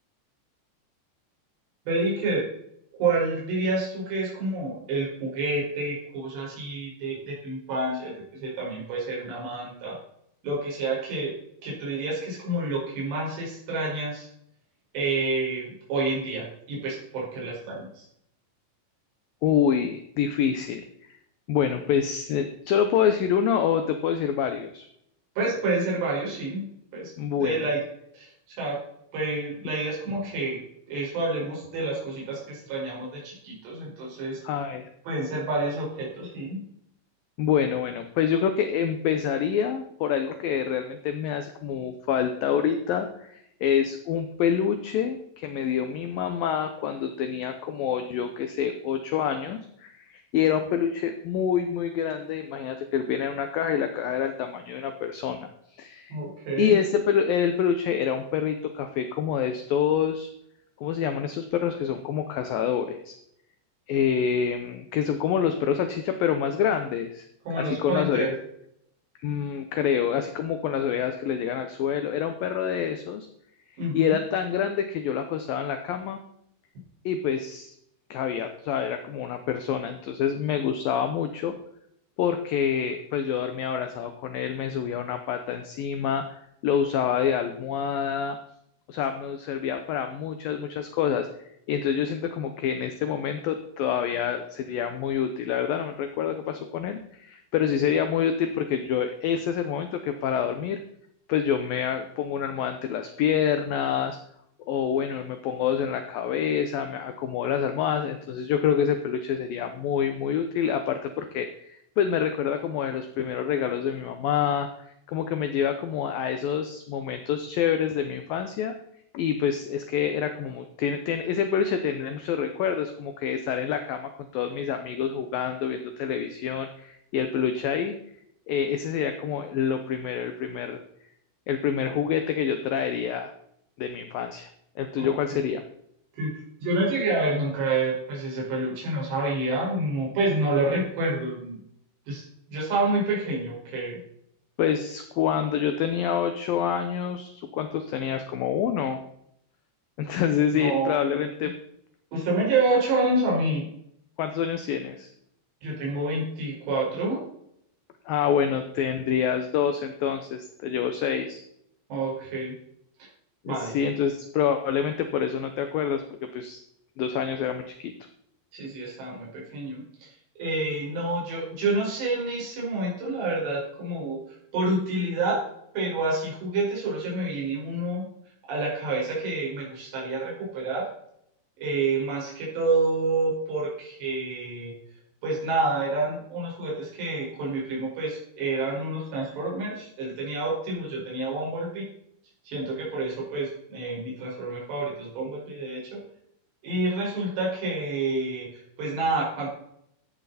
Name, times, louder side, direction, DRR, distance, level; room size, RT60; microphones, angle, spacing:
voice 1, 1.9-2.5 3.0-10.0 10.4-11.3 11.6-14.3 14.9-18.0 25.4-26.7 26.9-27.1 27.4-27.8 28.1-28.8 29.1-30.6 30.9-34.4 35.1-36.6 56.1-56.8 67.5-68.3 73.8-74.2 135.0-135.4 136.2-136.3 136.6-141.6 142.1-142.2 142.5-144.0 150.5-150.9 151.4-151.5 152.1-153.7 155.6-157.2 161.9-162.6 163.0-163.1 163.5-163.8 168.5-170.1 170.4-175.4 175.7-178.1 178.5-180.9 181.6-184.7 185.2-191.9 192.5-196.0 196.6-199.5, right 2 dB, 70° right, -4 dB, 7.3 m, -28 dB
voice 2, 19.4-20.8 21.5-24.9 27.2-27.6 34.4-34.9 37.4-56.2 56.6-60.3 60.8-63.1 63.9-67.2 67.6-68.3 69.2-73.3 73.9-76.2 77.1-77.7 78.1-81.5 82.2-88.4 88.9-91.3 91.7-100.8 101.3-104.2 104.7-114.7 115.1-118.7 119.1-127.9 128.5-130.8 131.5-133.3 133.8-134.5 134.8-135.6 144.6-149.0 150.0-151.5 154.2-155.1 158.1-161.4 163.5-166.6 167.0-167.9, left 8 dB, 75° left, 7 dB, 2.2 m, -27 dB
14.5 x 9.8 x 4.2 m, 0.72 s
omnidirectional pair, 5.1 m